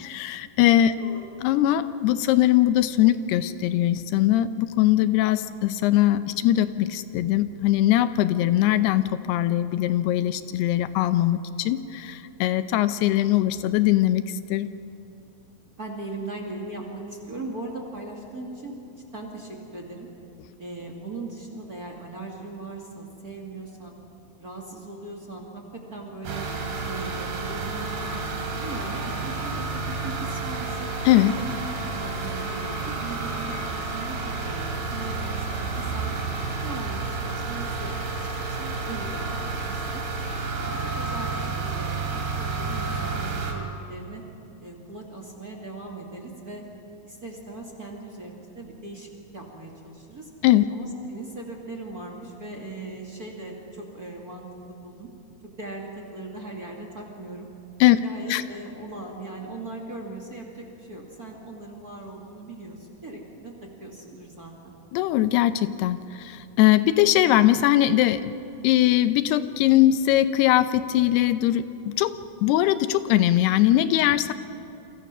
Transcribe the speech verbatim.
Eee, ama bu sanırım bu da sönük gösteriyor insanı. Bu konuda biraz, ııı, sana içimi dökmek istedim. Hani, ne yapabilirim, nereden toparlayabilirim bu eleştirileri almamak için? Eee, tavsiyelerin olursa da dinlemek isterim. Ben de elimden geleni yapmanı istiyorum. Bu arada paylaştığın için cidden teşekkür ederim. Eee, onun dışında da eğer alerjin varsa, sevmiyorsan, rahatsız oluyorsan, hakikaten böyle, eee, gözünün bilmiyorum, dikkatini çekecek bir his varsa Evet. bana mutlaka söyle. Mutlaka dinleyeceğim. Eee, özellikle sen ne anlatmak istediğini söyle açıkçası. Beni de anlatırsın. Eee, güzel bir şekilde kötü insanların tepkilerine, eee, kulak asmaya devam ederiz ve ister istemez kendi üzerimizde bir değişiklik yapmaya çalışırız. Evet. Ama senin sebeplerin varmış ve, eee, şey de çok, eee, mantıklı buldum. Çok değerli takıları da her yerde takmıyorum. Evet. Gayet, eee, olağan, yani onlar görmüyorsa yapacak bir şey yok. Sen onların var olduğunu biliyorsun. Gerektiğinde takıyorsundur zaten. Doğru, gerçekten. Eee, bir de şey var, mesela, hani, de, iii, birçok kimse kıyafetiyle dur çok bu arada çok önemli, yani, ne giyersen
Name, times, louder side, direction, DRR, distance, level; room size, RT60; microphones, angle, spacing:
voice 1, 0.2-0.9 1.4-14.7 31.1-31.3 50.4-50.7 57.8-58.0 58.3-58.4 64.9-68.3 68.6-72.1 72.4-74.3, left 13 dB, 90° left, 12 dB, 2.8 m, -21 dB
voice 2, 15.7-20.1 20.6-23.9 24.4-26.4 26.8-30.9 31.4-31.5 32.0-34.2 34.4-36.1 36.6-40.0 40.5-44.2 44.6-46.6 47.0-50.3 50.7-55.1 55.6-57.5 58.0-64.8, right 2 dB, 30° right, 1 dB, 2.0 m, -39 dB
sound 1, 26.2-43.5, right 3 dB, 70° right, 4.5 m, -30 dB
28.0 x 25.5 x 6.1 m, 2.7 s
omnidirectional pair, 4.6 m